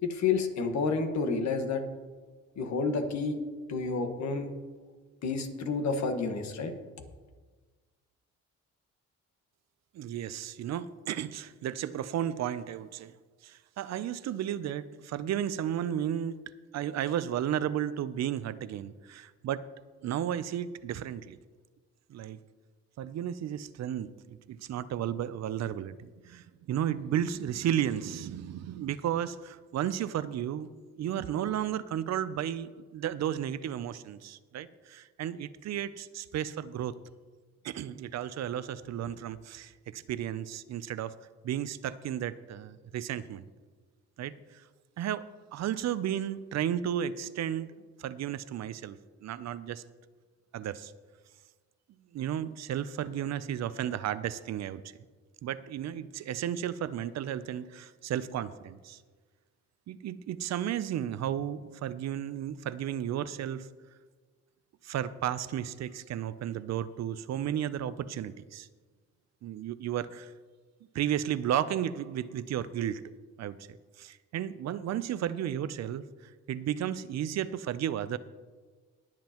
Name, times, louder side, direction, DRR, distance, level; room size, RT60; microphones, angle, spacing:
voice 1, 0.0-1.8 2.6-3.4 3.7-4.5 5.2-6.7, left 4 dB, 65° left, 6 dB, 1.5 m, -30 dB
voice 2, 9.9-13.1 13.4-19.7 20.0-21.4 22.1-22.4 23.0-30.7 30.9-36.9 37.6-41.1 41.4-43.5 44.2-44.6 45.0-49.8 50.5-50.9 52.1-54.8 55.4-59.0 59.9-63.7 64.8-68.7 69.4-70.3 70.9-73.0 73.4-78.2, right 10 dB, 60° right, 15 dB, 0.6 m, -33 dB
21.0 x 7.5 x 3.0 m, 1.4 s
cardioid pair, 90°, 30 cm